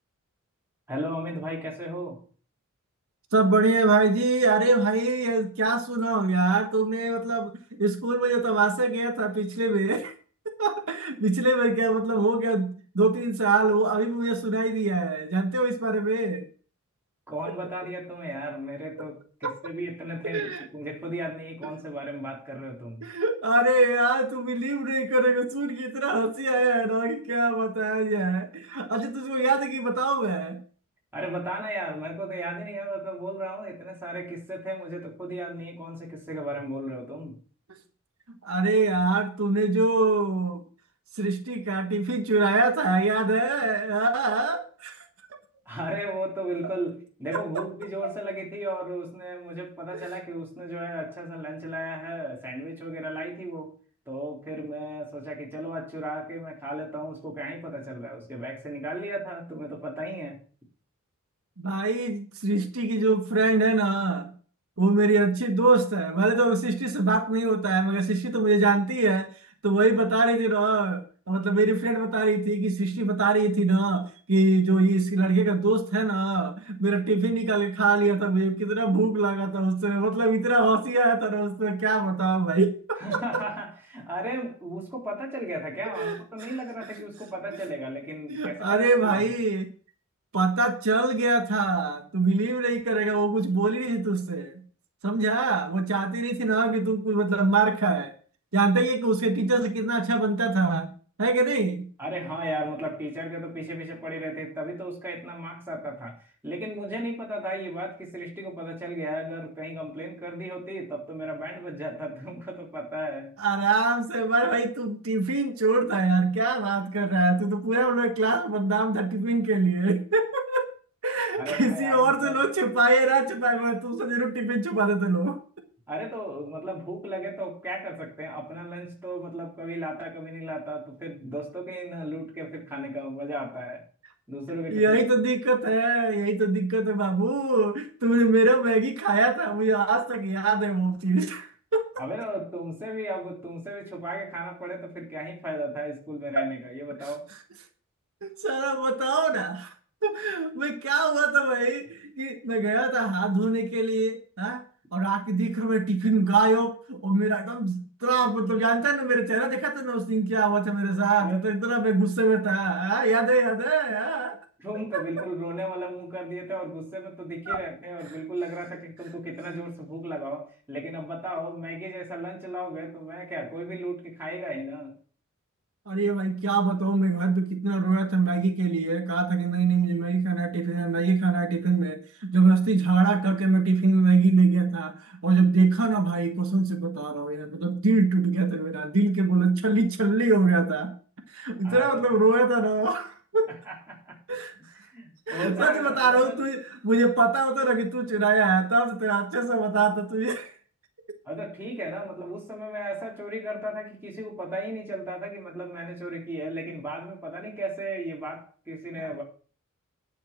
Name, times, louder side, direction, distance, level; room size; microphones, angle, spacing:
voice 1, 0.9-2.2 17.3-23.0 31.1-37.4 45.7-53.7 54.1-60.4 83.0-89.3 102.0-113.3 121.3-122.4 125.9-133.8 134.3-135.0 142.0-147.3 161.2-161.4 164.6-175.0 191.6-192.0 193.6-194.2 194.7-196.4 201.2-209.2, right 1 dB, 10° right, 4.0 m, -35 dB
voice 2, 3.3-7.5 7.8-10.1 10.6-16.5 19.4-19.5 20.2-20.6 23.0-30.6 38.4-40.6 41.2-45.0 47.3-47.6 49.9-50.1 61.6-64.3 64.8-69.3 69.6-71.0 71.3-83.4 86.0-86.2 88.3-89.7 90.3-94.6 95.0-98.1 98.5-100.9 101.2-101.9 113.4-120.7 121.0-125.4 134.7-141.5 141.7-141.8 146.3-146.5 148.2-149.7 150.0-154.6 154.9-164.4 164.9-165.0 167.5-167.6 175.9-190.9 191.3-193.5 194.3-194.5 195.3-200.5 209.0-209.2, right 3 dB, 85° right, 1.3 m, -24 dB
10.5 x 6.5 x 6.0 m
head